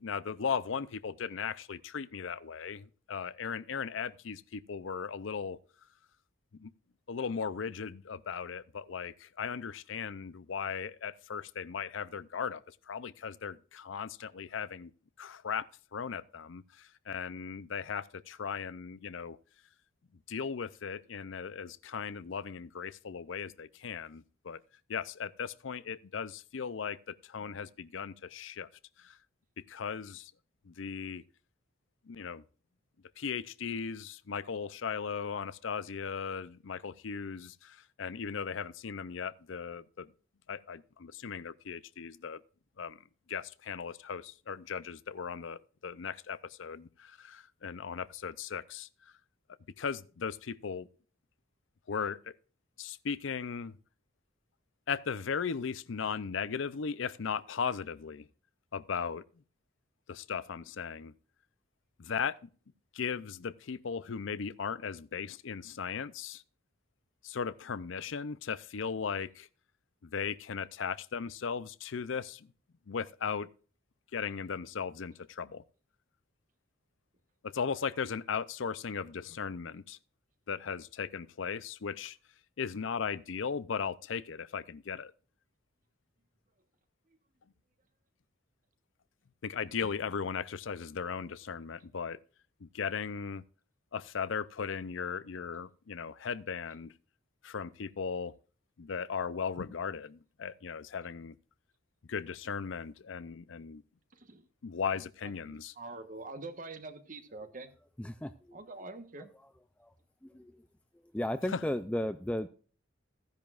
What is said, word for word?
Now, the Law of One people didn't actually treat me that way. Uh, Aaron Aaron Abke's people were a little a little more rigid about it, but like I understand why at first they might have their guard up. It's probably because they're constantly having crap thrown at them, and they have to try and, you know, deal with it in a, as kind and loving and graceful a way as they can. But yes, at this point, it does feel like the tone has begun to shift. Because the, you know, the PhDs, Michael Shiloh, Anastasia, Michael Hughes, and even though they haven't seen them yet, the the I, I, I'm assuming they're PhDs, the um, guest panelist hosts or judges that were on the the next episode and on episode six, because those people were speaking at the very least non-negatively, if not positively, about the stuff I'm saying, that gives the people who maybe aren't as based in science sort of permission to feel like they can attach themselves to this without getting themselves into trouble. It's almost like there's an outsourcing of discernment that has taken place, which is not ideal, but I'll take it if I can get it. I think ideally everyone exercises their own discernment, but getting a feather put in your, your, you know, headband from people that are well regarded, you know, as having good discernment and, and wise opinions. Horrible. I'll go buy another pizza, okay? I'll go. I don't care. Yeah, I think the, the, the,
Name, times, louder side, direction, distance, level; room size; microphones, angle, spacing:
voice 1, 0.0-5.6 6.5-6.7 7.1-14.9 15.2-19.4 20.3-24.6 24.9-28.7 29.0-29.2 29.6-30.3 30.6-31.2 32.1-32.4 33.2-40.1 40.5-42.4 42.8-49.1 49.8-50.9 51.9-52.3 52.8-53.8 54.9-58.3 58.7-59.2 60.1-61.1 62.0-62.5 62.9-66.4 67.2-69.5 70.0-72.5 72.9-73.5 74.1-75.6 77.4-80.0 80.5-82.2 82.6-85.1 89.4-92.2 92.6-93.4 93.9-96.9 97.4-98.3 98.8-101.4 102.1-103.8 104.6-105.7 111.4-111.6, left 6 dB, 70° left, 0.5 m, -37 dB
voice 2, 105.4-107.7 108.5-109.3, right 3 dB, 40° right, 1.2 m, -45 dB
voice 3, 108.0-108.6 110.3-110.4 111.1-112.5, left 1 dB, 5° left, 0.4 m, -34 dB
15.0 x 10.5 x 2.4 m
head